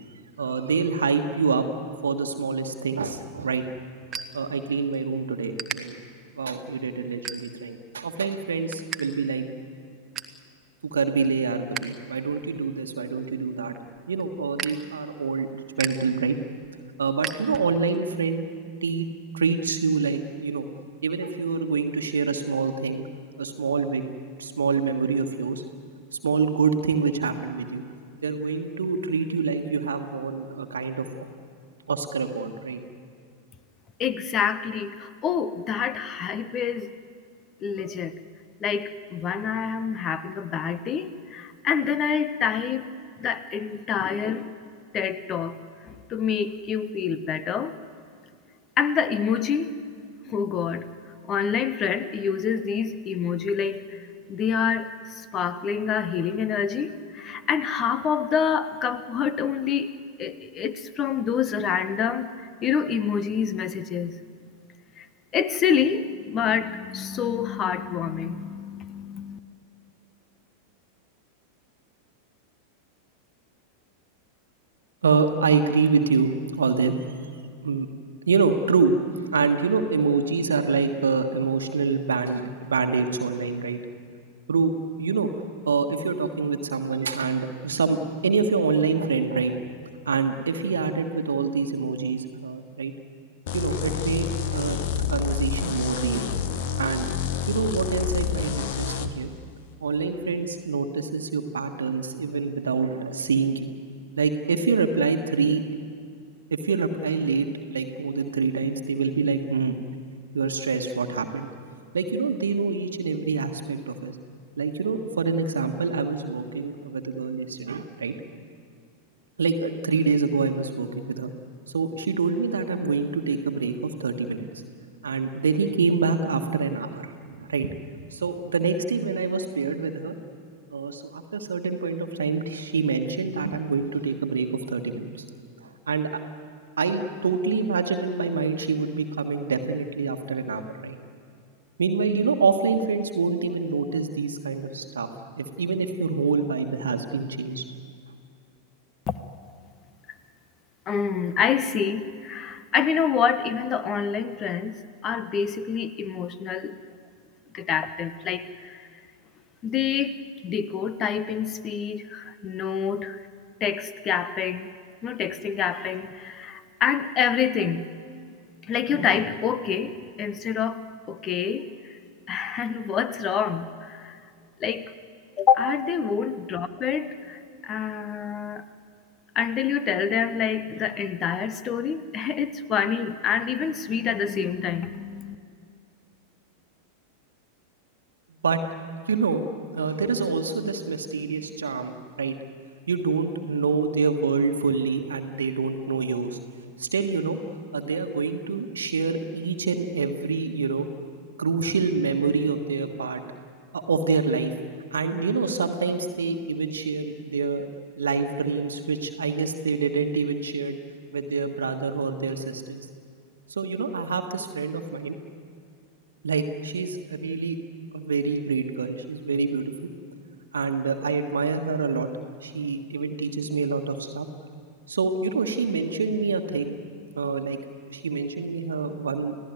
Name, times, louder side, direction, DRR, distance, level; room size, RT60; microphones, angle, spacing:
voice 1, 0.4-1.6 2.0-3.7 4.3-6.0 6.3-9.4 10.8-13.7 14.1-16.4 17.0-18.4 18.8-19.1 19.3-20.7 21.0-23.0 23.4-24.0 24.4-25.6 26.2-27.8 28.2-31.1 31.9-32.8 75.0-76.9 77.2-77.3 77.6-77.9 78.3-78.9 79.3-83.8 84.5-84.7 85.0-85.3 85.7-88.0 88.2-89.6 90.1-92.9 93.5-94.8 95.1-96.3 96.8-97.1 97.5-99.3 99.8-103.7 104.2-105.6 106.5-109.8 110.3-111.5 111.9-114.2 114.6-118.1 119.4-121.3 121.7-124.5 125.0-127.7 128.1-130.1 130.7-135.1 135.6-136.1 136.8-141.0 141.8-145.1 145.4-147.6 188.4-188.6 189.1-189.4 189.7-192.4 192.9-196.4 196.8-197.4 197.7-200.9 201.4-203.2 203.7-204.5 204.9-207.7 208.0-210.8 211.1-212.9 213.6-215.2 216.2-217.6 217.9-219.7 220.5-222.1 222.4-224.3 224.9-226.7 227.1-227.6 227.9-229.3, right 5 dB, 70° right, 6 dB, 1.5 m, -26 dB
sound 1, 3.3-5.0 5.3-5.8 6.3-6.6 7.1-7.8 8.2-9.0 9.3-9.4 9.8-10.4 10.9-11.8 12.2-18.0, right 8 dB, 25° right, 1.3 m, -37 dB
voice 2, 34.0-36.9 37.6-38.1 38.6-42.9 43.2-44.5 44.9-45.6 45.8-47.7 48.8-49.7 50.3-50.9 51.3-54.0 54.3-59.9 60.2-62.3 62.6-64.1 65.0-65.1 65.3-69.4 149.1-149.2 150.9-154.8 155.0-156.8 157.5-158.9 159.6-163.2 163.6-164.7 165.0-167.8 168.7-170.8 171.1-172.0 172.3-174.2 174.6-174.9 175.4-178.6 179.3-185.4, left 7 dB, 30° left, 13 dB, 1.3 m, -27 dB
sound 2, 93.5-99.1, left 8 dB, 50° left, 1.5 m, -28 dB
30.0 x 17.0 x 9.4 m, 2.2 s
figure-of-eight pair, 90°, 0 cm